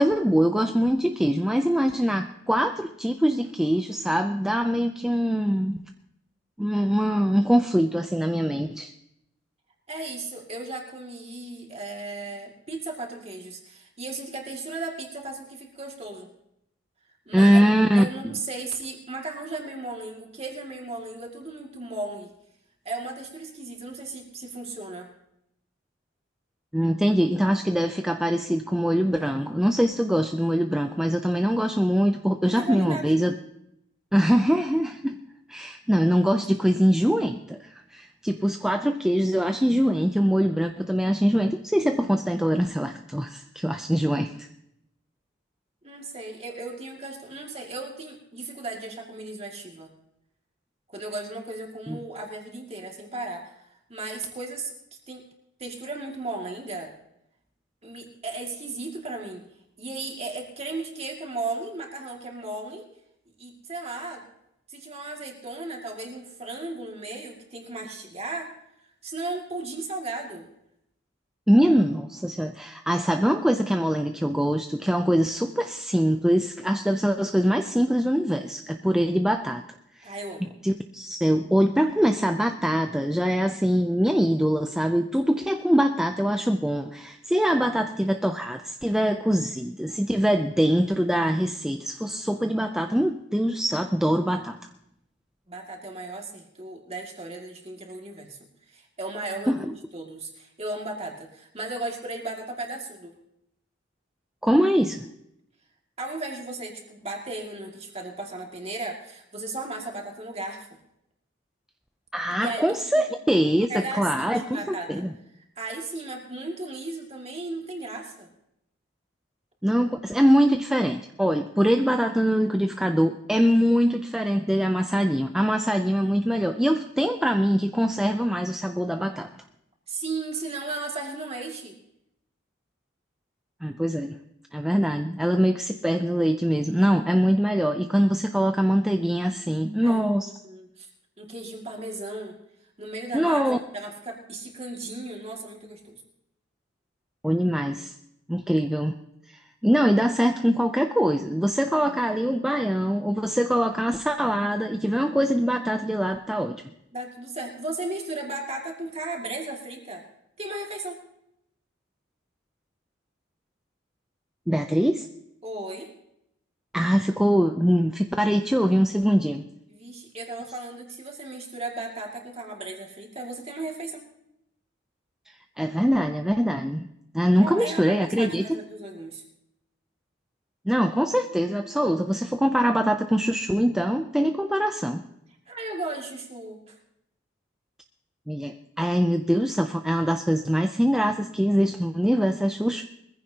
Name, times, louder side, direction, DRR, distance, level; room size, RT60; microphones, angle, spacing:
voice 1, 0.0-5.8 6.6-8.9 17.3-18.4 26.7-33.4 34.1-35.2 35.5-44.5 51.9-52.0 71.5-79.6 80.0-80.1 80.6-94.6 99.5-99.6 104.4-105.1 112.1-115.1 119.6-129.3 133.6-134.2 134.5-140.3 143.1-143.6 147.2-147.9 148.3-148.9 149.3-156.7 164.5-165.1 166.7-169.5 175.6-176.9 177.1-178.6 180.7-185.0 188.3-192.8, equal, 5° right, 5 dB, 0.4 m, -23 dB
voice 2, 9.9-16.3 17.3-22.3 22.8-25.1 32.5-33.1 45.8-49.9 50.9-53.6 53.9-54.7 55.1-55.2 55.6-56.9 57.8-59.4 59.8-62.8 63.4-64.2 64.7-68.5 69.0-70.5 80.0-80.5 95.5-98.4 98.7-99.7 99.9-103.1 106.0-110.7 112.3-112.6 112.9-113.0 113.7-115.0 115.6-118.3 129.9-131.7 139.8-140.9 141.2-142.3 142.8-143.4 143.7-146.0 156.9-160.0 160.4-161.0 165.4-165.9 169.7-174.0 177.4-179.2 185.5-186.8, right 2 dB, 30° right, 1 dB, 2.2 m, -35 dB
22.0 x 15.0 x 2.9 m, 0.79 s
head